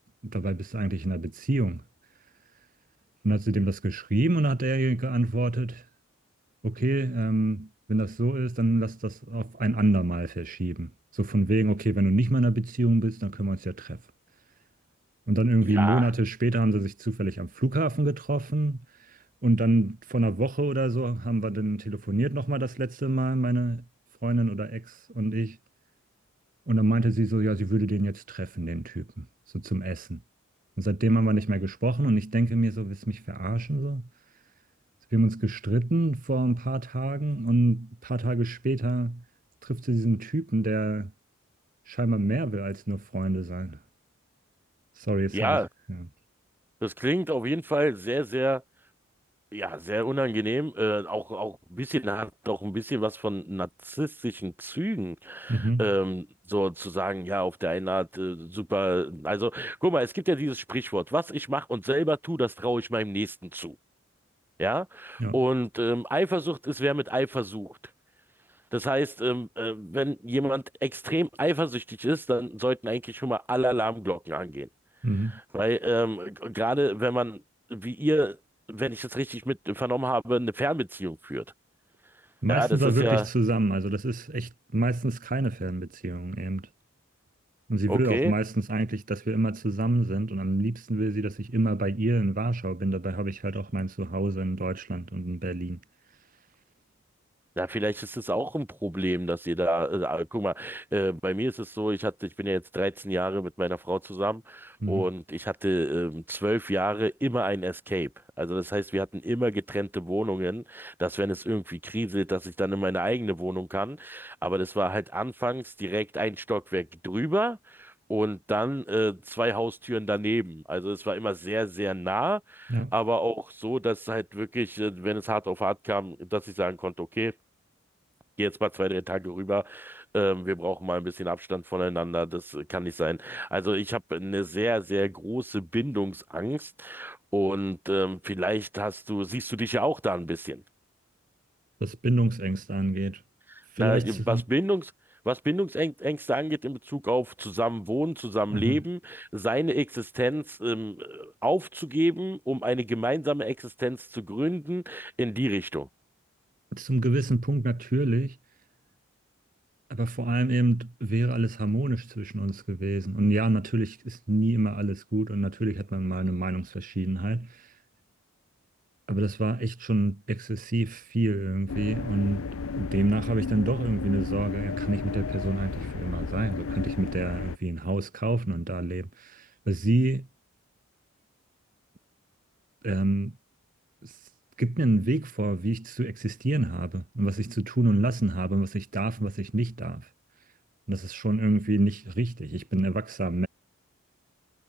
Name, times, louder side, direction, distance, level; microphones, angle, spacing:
voice 1, 0.2-1.8 3.2-5.8 6.6-14.0 15.3-23.8 24.2-25.6 26.7-29.3 29.5-30.2 30.8-34.1 35.1-39.2 39.6-41.1 41.9-43.8 45.0-45.6 45.9-46.0 55.5-55.9 65.2-65.4 75.0-75.4 82.4-86.7 87.7-95.8 104.8-105.0 122.7-122.9 141.8-143.2 143.7-144.4 148.5-148.8 156.7-158.4 159.9-167.7 169.1-172.4 172.8-180.3 182.8-183.3 184.0-184.2 184.6-190.1 190.9-193.5, right 2 dB, 40° right, 0.9 m, -27 dB
voice 2, 15.6-16.1 45.3-45.7 46.8-48.6 49.5-63.7 64.6-67.7 68.7-74.7 75.5-77.4 77.7-78.4 78.7-81.4 82.5-83.3 87.9-88.3 97.6-108.1 108.4-127.3 128.4-140.6 143.8-144.9 145.2-155.9, right 1 dB, 10° right, 1.2 m, -28 dB
sound 1, 171.7-177.6, left 4 dB, 80° left, 0.6 m, -33 dB
head